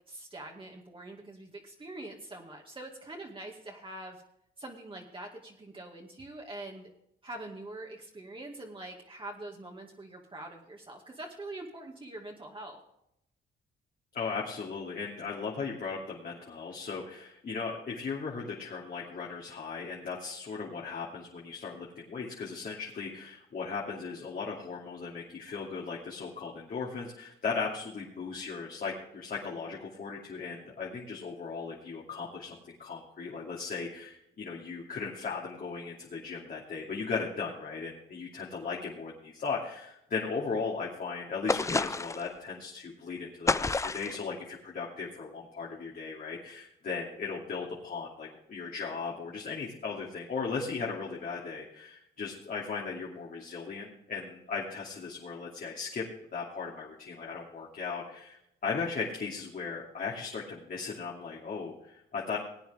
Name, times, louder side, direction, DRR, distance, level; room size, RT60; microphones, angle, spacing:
voice 1, 0.1-4.2 4.6-6.9 7.2-12.8, right 2 dB, 25° right, -1 dB, 2.2 m, -44 dB
voice 2, 14.1-56.0 56.3-62.4, left 5 dB, 45° left, -4 dB, 2.8 m, -37 dB
sound 1, 41.5-42.3 43.5-44.2, left 3 dB, 15° left, 0.5 m, -29 dB
18.5 x 9.0 x 3.6 m, 0.78 s
cardioid pair, 90°, 20 cm